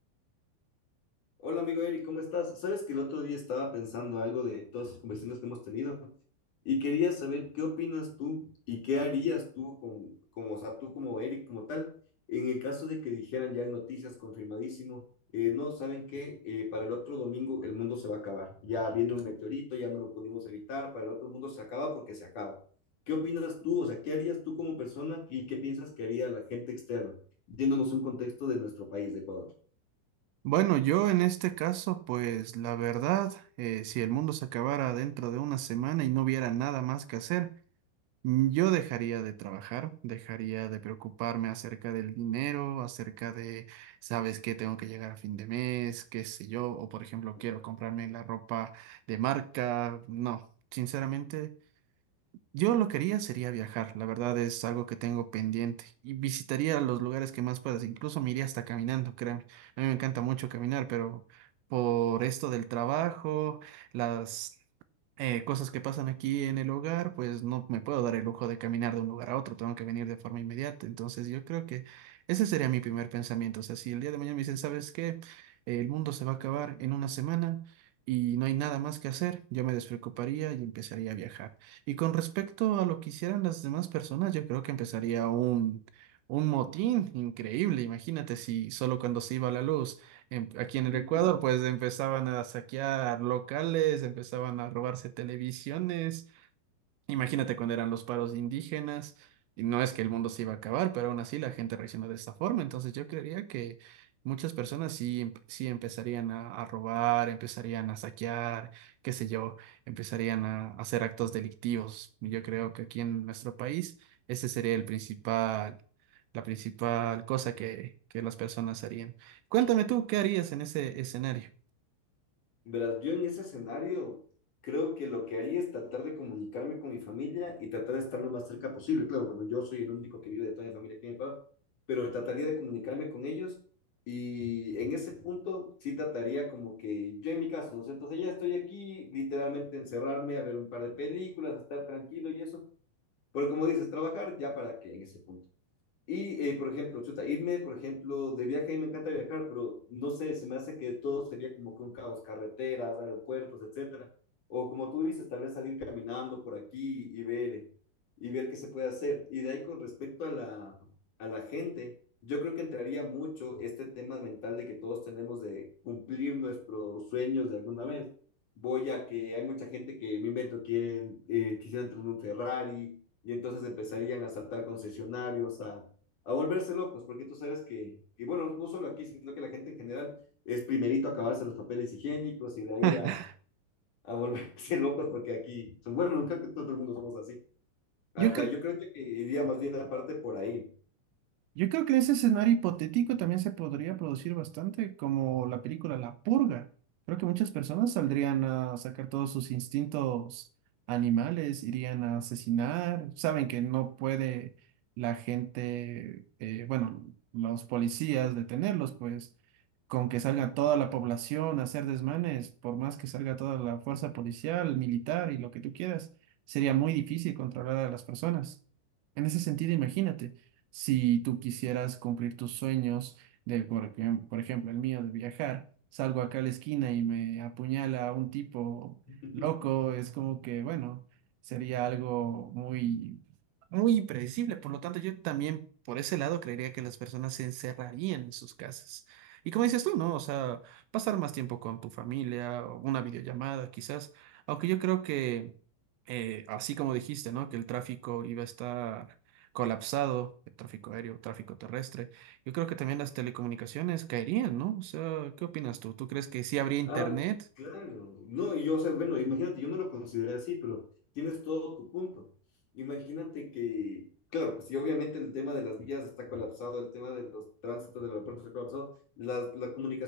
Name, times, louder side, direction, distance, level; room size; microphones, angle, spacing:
voice 1, 1.4-6.1 6.7-12.0 12.3-15.0 15.3-22.6 23.1-27.2 27.5-29.5 90.9-91.2 122.7-124.2 124.6-131.4 131.9-133.6 134.1-142.7 143.3-145.4 146.1-154.1 154.5-157.7 158.2-160.7 161.2-161.9 162.2-168.1 168.6-175.8 176.3-180.2 180.5-183.2 184.0-187.4 188.2-190.7 229.1-229.5 256.9-257.2 257.6-260.8 261.2-262.3 262.7-270.0, left 4 dB, 45° left, 3.4 m, -35 dB
voice 2, 30.5-37.5 38.2-50.4 50.7-51.5 52.5-64.5 65.2-77.6 78.1-96.2 97.1-99.1 99.6-113.9 114.3-115.8 116.4-121.5 182.8-183.3 188.2-188.5 191.6-196.7 197.1-200.5 200.9-204.5 205.0-209.3 209.9-216.1 216.5-218.6 219.2-220.4 220.7-225.7 225.9-229.0 229.3-231.0 231.5-233.2 233.7-245.5 246.1-249.1 249.6-250.3 250.6-257.4, right 13 dB, 90° right, 3.5 m, -32 dB
8.2 x 8.0 x 7.4 m
omnidirectional pair, 5.8 m